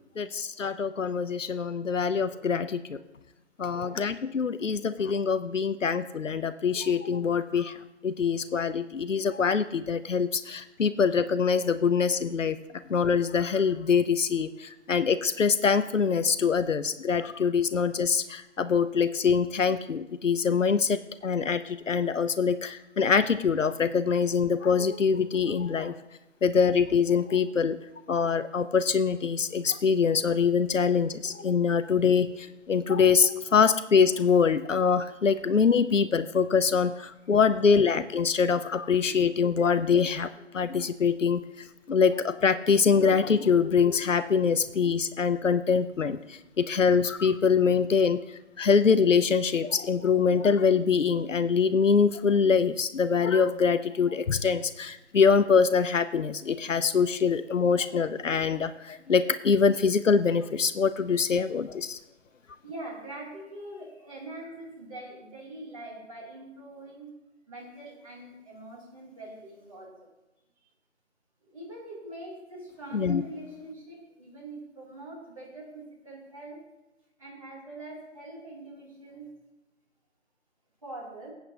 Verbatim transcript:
Let's start our conversation on the value of gratitude. Uh, gratitude is the feeling of being thankful and appreciating what we have. It is quality. It is a quality that helps people recognize the goodness in life, acknowledge the help they receive, and express thankfulness to others. Gratitude is not just about like saying thank you. It is a mindset and attitude, and also like an attitude of recognizing the positivity in life, whether it is in people or opportunities, experience, or even challenges. In uh, today, in today's fast-paced world, uh, like many people focus on what they lack instead of appreciating what they have. Participating, like uh, practicing gratitude, brings happiness, peace, and contentment. It helps people maintain healthy relationships, improve mental well being, and lead meaningful lives. The value of gratitude extends beyond personal happiness. It has social, emotional, and uh, like even physical benefits. What would you say about this? Yeah, gratitude enhances da- daily life by improving mental and emotional well-being also. Even it makes the stronger Yeah. relationship, even it promotes better physical health and as well as help individuals further.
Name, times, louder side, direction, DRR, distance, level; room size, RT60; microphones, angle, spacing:
voice 1, 0.2-3.0 3.6-7.8 8.0-12.6 12.9-25.9 26.4-27.8 28.1-48.2 48.6-62.0 72.9-73.2, left 6 dB, 90° left, 12 dB, 0.6 m, -24 dB
voice 2, 3.7-4.1 9.1-9.2 61.3-61.5 62.2-62.4 62.6-67.1 67.5-69.9 71.4-76.6 77.2-79.3 80.8-81.3, right 1 dB, 30° right, -4 dB, 2.5 m, -43 dB
19.0 x 8.2 x 2.7 m, 1.0 s
figure-of-eight pair, 170°, 37 cm